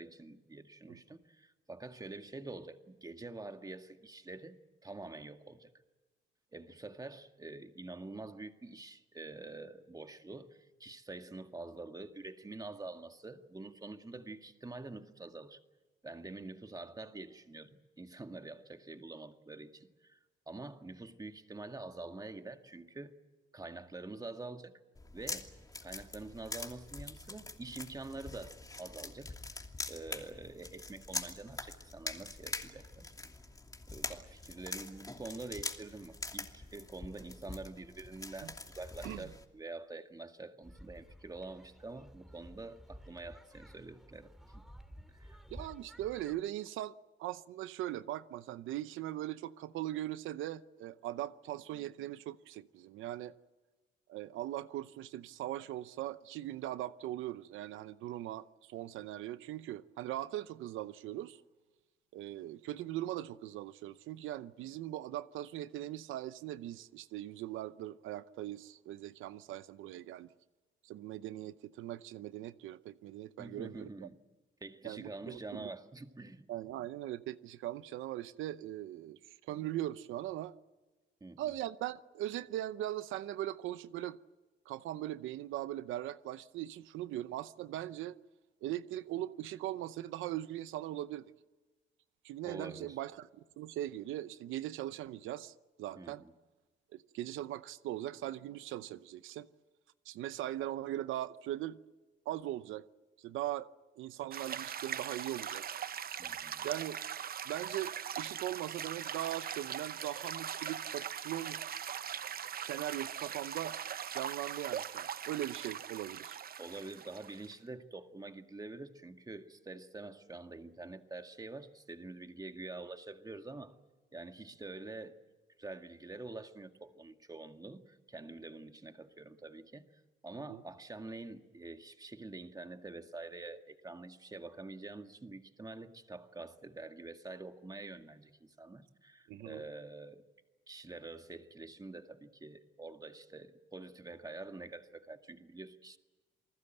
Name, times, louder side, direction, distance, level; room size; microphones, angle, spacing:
voice 1, 0.0-5.7 6.5-15.6 16.0-20.2 20.5-23.1 23.5-24.8 25.1-25.5 25.8-29.6 29.9-33.1 33.9-44.6 45.1-45.4 73.4-74.1 74.6-76.4 81.2-81.5 92.4-93.0 96.0-96.3 106.2-106.7 116.6-123.7 124.1-125.1 125.6-129.9 130.2-140.2 140.7-146.0, right 2 dB, 20° right, 2.0 m, -47 dB
sound 1, 24.9-39.4, left 2 dB, 20° left, 2.8 m, -44 dB
sound 2, 40.6-46.3, equal, ahead, 2.9 m, -53 dB
voice 2, 45.5-53.3 54.1-61.4 62.1-70.3 70.8-74.1 74.8-75.7 76.5-80.5 81.4-84.2 84.7-88.2 88.6-91.2 92.2-93.3 93.6-96.2 96.9-99.5 100.1-101.8 102.3-102.9 103.2-103.7 104.0-105.6 106.6-107.0 107.4-111.6 112.6-113.7 114.1-116.4 130.5-130.6 139.3-139.6, right 13 dB, 90° right, 0.8 m, -40 dB
sound 3, 104.3-117.5, right 8 dB, 50° right, 0.8 m, -41 dB
28.5 x 20.0 x 7.9 m
cardioid pair, 90°, 20 cm